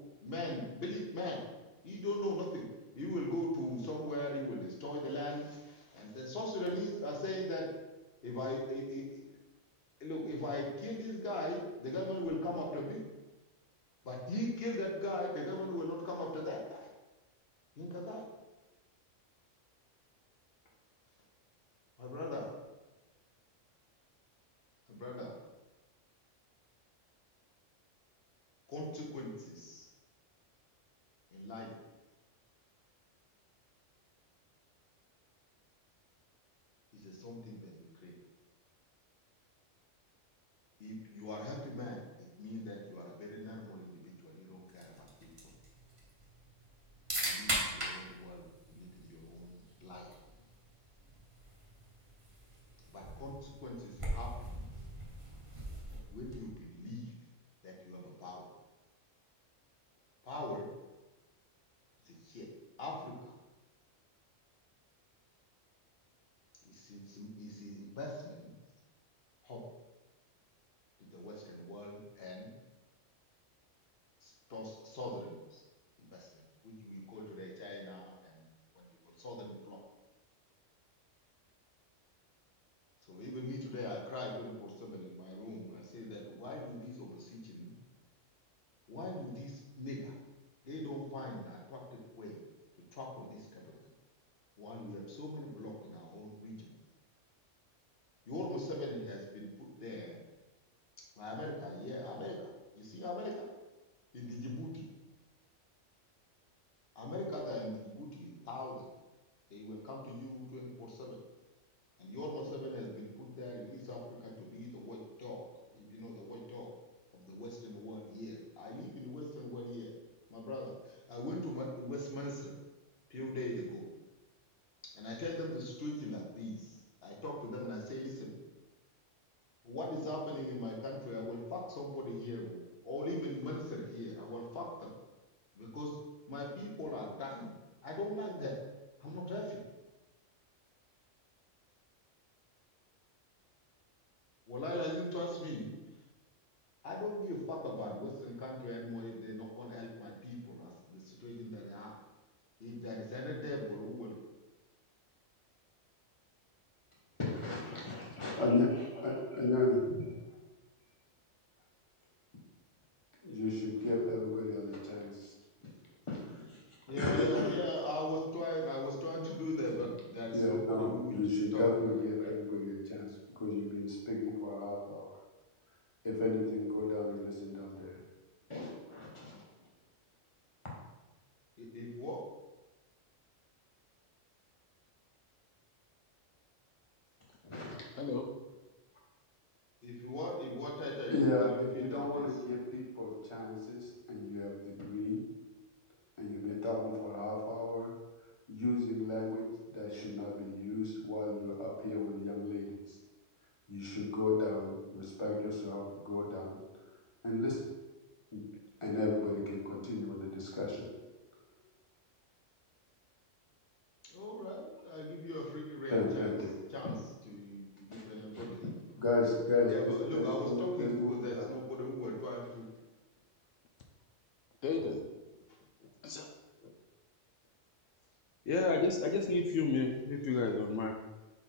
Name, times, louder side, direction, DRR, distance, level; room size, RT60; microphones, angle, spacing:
voice 1, 0.2-1.4 1.8-2.7 2.9-7.7 8.2-9.2 10.0-13.0 14.0-16.9 17.8-18.2 22.0-22.5 24.9-25.3 28.7-29.9 31.3-31.7 36.9-38.1 40.8-45.3 47.2-50.1 52.9-54.7 56.1-57.1 57.6-58.5 60.2-60.7 62.1-62.5 62.8-63.3 66.6-68.6 69.4-69.6 71.0-72.5 74.2-75.6 76.0-78.5 78.7-79.8 83.1-87.7 88.9-90.1 90.6-92.4 92.9-93.9 94.6-96.7 98.3-100.2 101.2-103.4 104.1-104.8 106.9-108.9 109.5-111.2 112.0-115.4 115.7-116.7 117.1-119.9 120.3-122.6 123.1-123.9 124.9-128.3 129.6-134.9 135.5-136.0 136.3-137.5 137.8-138.6 139.0-139.6 144.5-145.7 146.8-151.9 152.6-154.1 166.9-171.2 171.5-171.7 181.6-182.2 189.8-192.3 199.9-200.1 214.1-216.4 216.7-217.0 217.2-218.7 219.2-219.3 219.7-222.6, left 1 dB, 50° left, -1 dB, 1.4 m, -41 dB
sound 1, 44.7-56.6, right 1 dB, 25° right, 1.2 m, -42 dB
voice 2, 157.2-160.4 163.2-165.3 166.1-166.6 167.0-167.5 170.3-173.1 173.4-175.1 176.0-178.0 178.5-179.4 187.4-187.7 191.1-195.2 196.2-197.9 198.5-199.4 199.7-203.0 203.7-206.6 207.2-207.6 208.3-208.4 208.8-210.9 215.9-216.5 217.9-218.0 218.3-218.4 218.9-221.5, left 2 dB, 25° left, -4 dB, 1.4 m, -34 dB
voice 3, 187.9-188.3 224.6-225.0 225.8-226.3 226.6-226.7 228.5-230.9, left 3 dB, 80° left, 2 dB, 1.0 m, -32 dB
5.3 x 4.4 x 4.3 m, 1.1 s
omnidirectional pair, 1.3 m